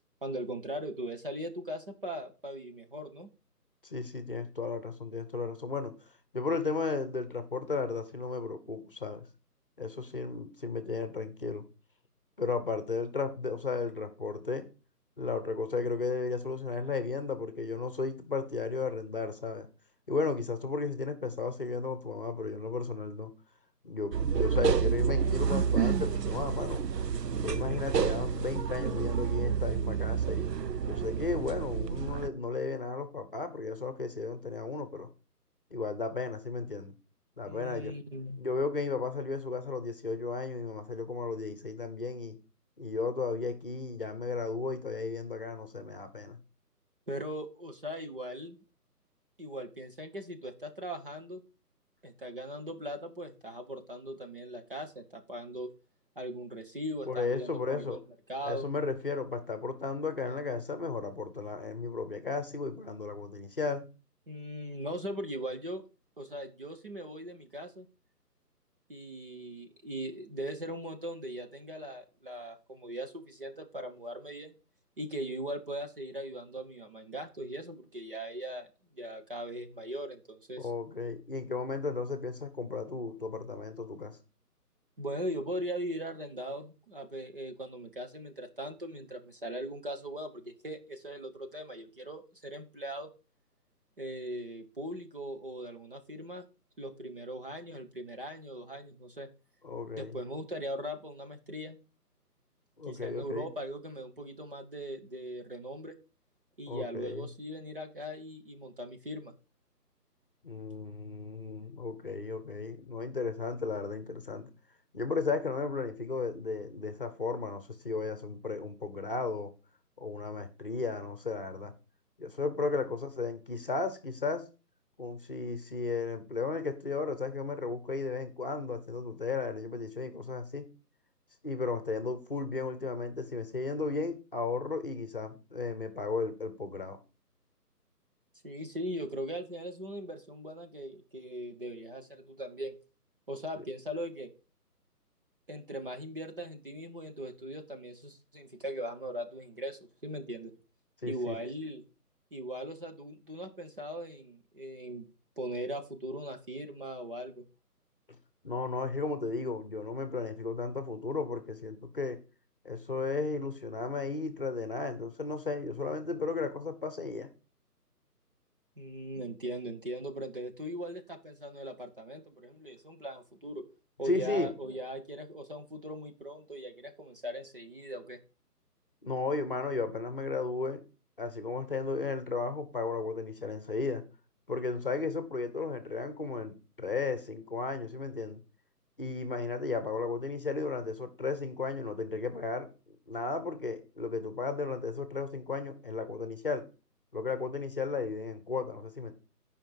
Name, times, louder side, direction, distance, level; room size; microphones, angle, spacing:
voice 1, 0.2-3.3 37.4-38.4 47.1-48.6 49.4-51.4 52.0-55.7 56.2-58.0 58.3-58.7 64.3-65.8 66.2-67.9 68.9-74.5 75.0-78.7 78.9-80.7 85.0-93.1 94.0-96.4 96.8-99.3 100.0-101.8 102.9-106.0 106.6-109.3 138.4-142.8 143.3-144.3 145.5-150.5 151.1-151.8 152.3-155.1 155.4-157.5 168.8-173.7 174.0-178.2, equal, 35° right, 0.9 m, -39 dB
voice 2, 3.8-5.9 6.3-9.3 9.8-11.6 12.4-14.7 15.2-19.7 20.1-23.3 23.8-26.9 27.4-30.5 30.8-35.1 35.7-36.9 37.4-37.9 38.4-42.4 42.8-46.4 57.0-58.0 58.4-63.9 80.6-84.2 99.6-100.1 102.8-103.5 106.7-107.3 110.4-114.5 114.9-119.5 120.0-121.7 122.2-124.4 125.0-130.6 131.4-137.0 151.0-151.4 158.4-162.2 162.6-167.3 174.1-174.5 179.0-180.8 181.2-184.0 184.5-188.4 189.0-192.7 193.1-196.6 197.1-199.1, left 4 dB, 35° left, 1.0 m, -34 dB
sound 1, 24.1-32.3, right 7 dB, 80° right, 0.7 m, -29 dB
10.5 x 5.1 x 5.0 m
figure-of-eight pair, 170°, 48 cm